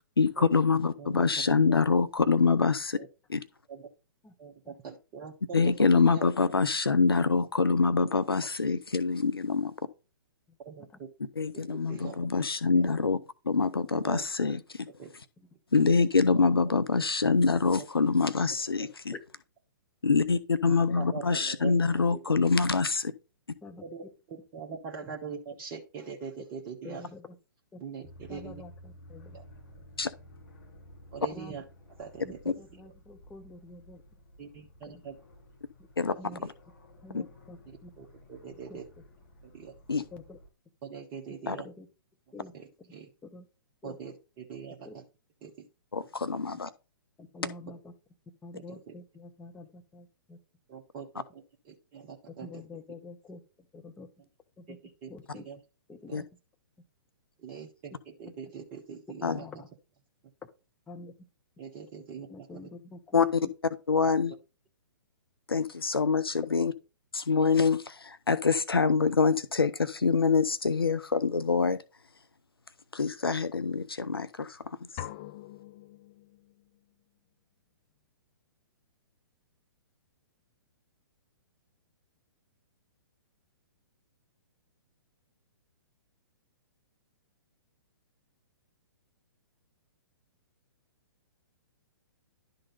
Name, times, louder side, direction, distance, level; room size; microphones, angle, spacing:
voice 1, 0.2-3.0 3.3-3.4 5.5-9.7 11.4-13.2 13.5-14.6 15.7-19.1 20.0-23.1 30.0-30.1 36.0-36.1 37.1-37.2 39.9-40.0 41.5-41.6 45.9-46.7 56.1-56.2 59.2-59.4 63.1-63.4 63.9-64.3 65.5-66.7 67.1-71.8 72.9-74.8, left 4 dB, 80° left, 0.5 m, -25 dB
voice 2, 1.0-1.8 3.0-3.1 3.7-3.9 4.4-6.6 10.6-11.1 11.5-12.2 12.7-12.8 13.9-14.2 15.0-15.1 16.3-16.4 17.8-17.9 18.8-18.9 20.7-21.7 22.1-22.2 23.8-27.1 27.8-28.6 29.3-29.4 31.1-31.6 32.0-32.5 34.4-35.1 36.1-36.5 37.7-38.9 39.4-40.1 40.8-41.7 42.5-43.1 43.8-45.0 45.4-45.7 47.4-47.5 48.7-48.9 50.7-52.6 54.7-54.8 55.0-55.6 56.1-56.2 57.4-59.5 61.6-62.5, right 6 dB, 30° right, 1.0 m, -43 dB
voice 3, 10.5-10.9 15.7-15.9 23.6-23.8 26.8-27.3 27.7-27.8 28.3-29.4 31.3-31.5 32.2-34.0 34.8-35.0 36.2-36.4 37.0-37.9 38.7-38.8 40.1-40.4 41.5-41.9 42.3-42.5 42.8-42.9 43.2-43.5 43.8-44.0 44.8-45.0 47.2-47.9 48.4-50.4 52.4-53.4 53.7-54.1 54.6-54.8 55.1-55.4 55.9-56.2 59.2-59.7 60.9-61.1 62.3-63.5, left 3 dB, 10° left, 0.8 m, -47 dB
sound 1, 28.0-40.5, equal, 60° left, 4.4 m, -54 dB
sound 2, 75.0-76.8, left 13 dB, 30° left, 0.5 m, -44 dB
11.5 x 3.9 x 3.9 m
figure-of-eight pair, 120°, 12 cm